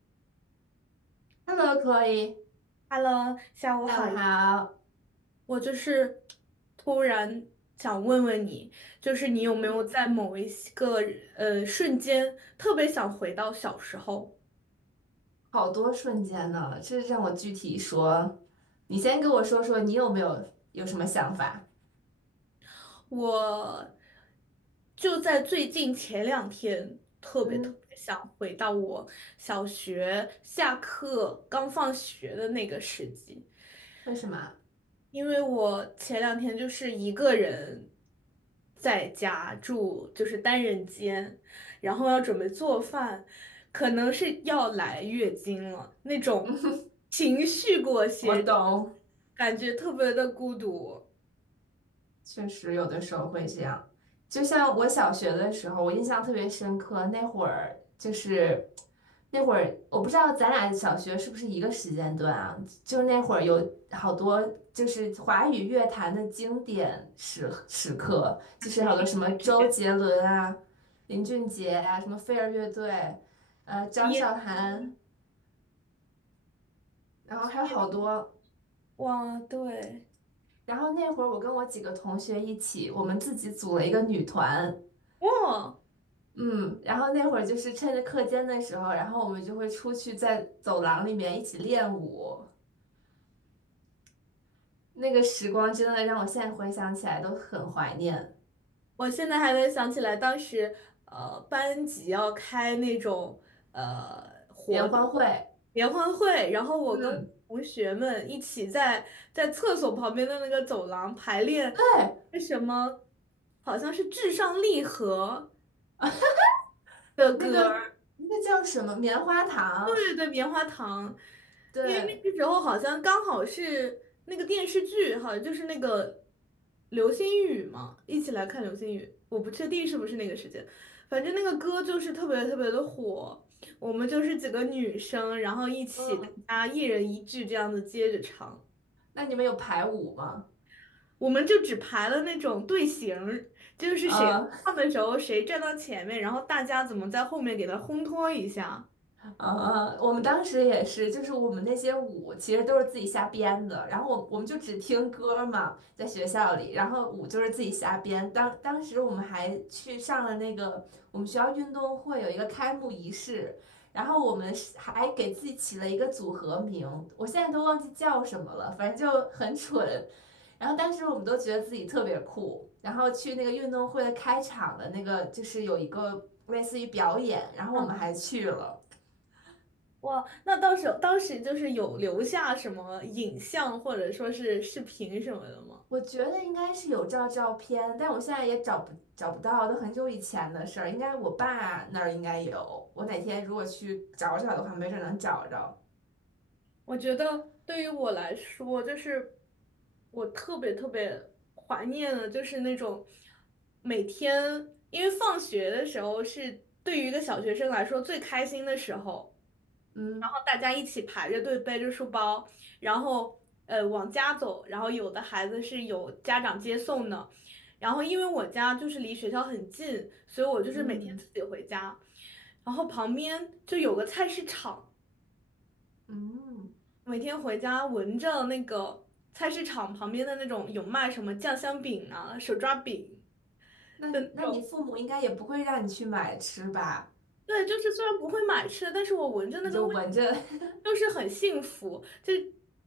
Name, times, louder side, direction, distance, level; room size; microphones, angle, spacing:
voice 1, 1.5-2.3 3.9-4.6 9.6-9.7 15.5-18.3 18.9-20.5 20.7-21.6 27.4-27.7 34.1-34.5 46.4-46.7 48.2-48.9 52.3-53.8 54.3-57.7 58.0-58.6 59.3-70.6 71.1-73.2 73.7-74.9 77.3-78.2 80.7-84.7 86.3-92.5 94.9-98.3 104.7-105.4 106.9-107.2 111.7-112.1 116.0-116.6 116.9-117.0 117.4-117.7 118.2-120.0 121.7-122.1 136.0-136.3 139.1-140.4 144.1-144.5 149.2-155.7 156.0-160.8 161.1-172.6 172.8-176.2 176.5-178.7 179.4-179.5 185.9-195.7 209.9-210.3 220.7-221.2 226.1-226.7 234.0-237.0 239.7-240.7, right 2 dB, 70° right, 0.8 m, -28 dB
voice 2, 2.9-4.2 5.5-6.1 6.9-7.5 7.8-14.3 22.6-23.9 25.0-27.0 27.2-27.6 28.0-34.1 35.1-37.9 38.8-46.5 47.1-48.4 49.4-51.0 68.8-68.9 74.0-74.2 74.8-74.9 77.6-77.8 79.0-80.0 85.2-85.7 99.0-103.3 103.7-104.9 105.8-107.2 107.5-111.8 112.3-113.0 113.7-115.4 117.2-117.9 119.9-121.5 121.8-123.9 124.3-126.1 126.9-133.4 133.6-136.2 136.5-138.6 140.7-140.8 141.2-144.3 144.7-148.8 177.7-177.9 180.0-185.8 196.9-199.3 200.1-201.2 201.7-203.0 203.8-206.6 206.9-209.2 210.2-213.3 213.7-224.8 227.1-229.0 229.3-233.0 234.1-234.6 237.5-239.9 240.8-242.4, right 1 dB, 10° right, 0.4 m, -30 dB
2.5 x 2.5 x 2.4 m
head